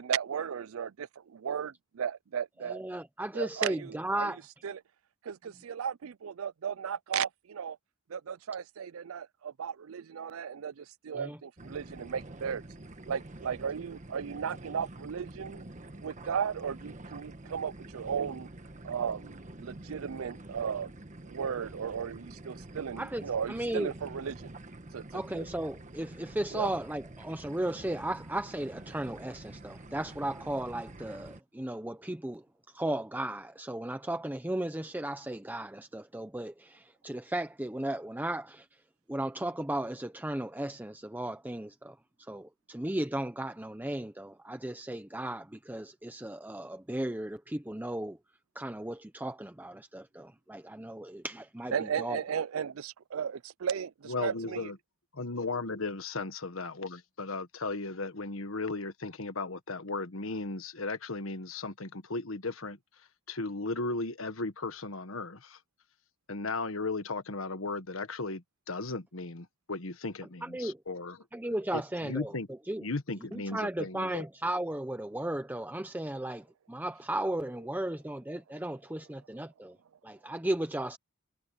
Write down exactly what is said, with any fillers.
in that word, or is there a different word that that that? Uh, I just that, say you, God. Because because see, a lot of people they'll they'll knock off, you know, they'll they'll try to say they're not about religion, all that, and they'll just steal uh-huh. everything from religion and make it theirs. Like like, are you are you knocking off religion with God, or do you, can you come up with your own um, legitimate uh, word, or, or are you still stealing? I, think, you know, are I you mean, stealing from religion? To, to okay, so if, if it's all like on some real shit, I I say the eternal essence though. That's what I call like the, you know, what people call God. So when I'm talking to humans and shit, I say God and stuff though. But to the fact that when I when I what I'm talking about is eternal essence of all things though. So to me, it don't got no name though. I just say God because it's a a barrier to people know kind of what you're talking about and stuff though. Like I know it might, might and, be and, and, and, and descri- uh, explain describe well, to me a, a normative sense of that word, but I'll tell you that when you really are thinking about what that word means, it actually means something completely different to literally every person on earth. And now you're really talking about a word that actually doesn't mean what you think it means. I mean, or I get what y'all saying. You though, think, but you, you think it means. Trying to define power with a word, though. I'm saying like my power and words don't that, that don't twist nothing up, though. Like I get what y'all saying.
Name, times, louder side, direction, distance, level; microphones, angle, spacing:
voice 1, 0.0-2.8 3.3-4.3 4.6-4.8 5.2-7.8 8.1-12.6 13.1-15.7 15.9-18.5 18.8-20.9 21.2-24.5 24.9-25.5 26.5-26.7 51.7-54.7, right 7 dB, 85° right, 0.5 m, -35 dB
voice 2, 2.6-4.4 11.2-11.4 23.0-23.9 25.1-32.5 32.7-38.7 39.1-48.2 48.5-52.2 70.4-70.8 71.3-72.4 72.7-72.8 73.3-79.8 80.0-81.0, right 1 dB, 10° right, 0.7 m, -35 dB
sound 1, 11.6-31.4, right 1 dB, 35° right, 1.4 m, -47 dB
voice 3, 54.1-54.8 55.1-62.8 63.3-65.6 66.3-71.2 71.7-72.5 72.8-74.2, left 3 dB, 80° left, 1.4 m, -36 dB
head